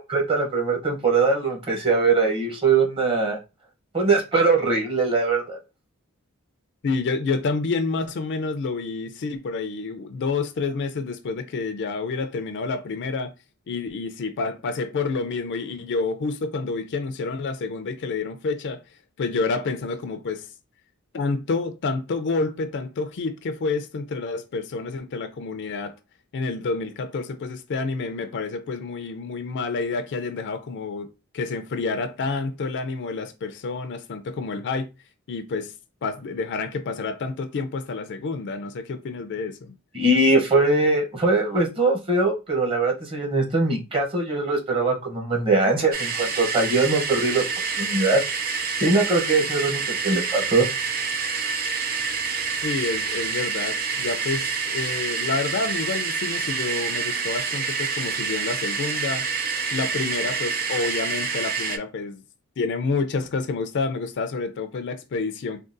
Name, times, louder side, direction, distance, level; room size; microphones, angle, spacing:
voice 1, 0.1-3.4 3.9-5.6 39.9-47.4 47.8-48.2 48.8-50.7, right 3 dB, 25° right, 0.8 m, -21 dB
voice 2, 6.8-13.3 13.7-18.8 19.2-20.5 21.1-25.9 26.3-31.1 31.3-34.9 35.3-35.7 36.0-39.8 52.6-59.3 59.7-62.2 62.6-65.6, left 4 dB, 55° left, 0.4 m, -28 dB
sound 1, 45.9-61.8, right 5 dB, 45° right, 0.4 m, -27 dB
3.6 x 2.3 x 2.6 m
head